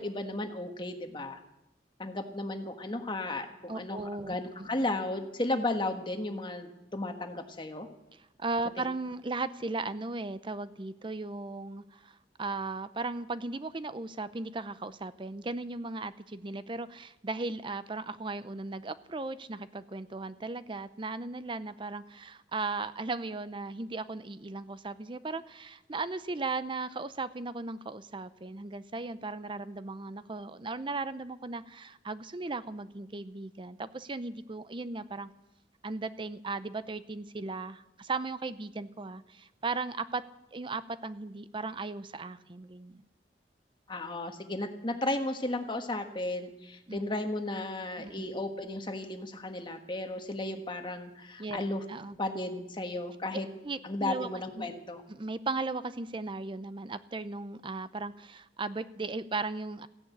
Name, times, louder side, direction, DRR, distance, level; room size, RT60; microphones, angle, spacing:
voice 1, 0.0-1.4 2.0-4.0 4.3-7.9 43.9-51.8 52.2-53.5 53.8-55.0, left 2 dB, 25° left, 5 dB, 1.5 m, -34 dB
voice 2, 3.7-4.7 8.4-35.3 35.8-40.2 40.5-43.1 46.9-47.0 48.0-48.1 51.4-52.1 53.6-54.3 54.6-54.7 55.1-59.9, right 3 dB, 30° right, 14 dB, 0.6 m, -37 dB
15.5 x 10.5 x 8.3 m, 0.88 s
head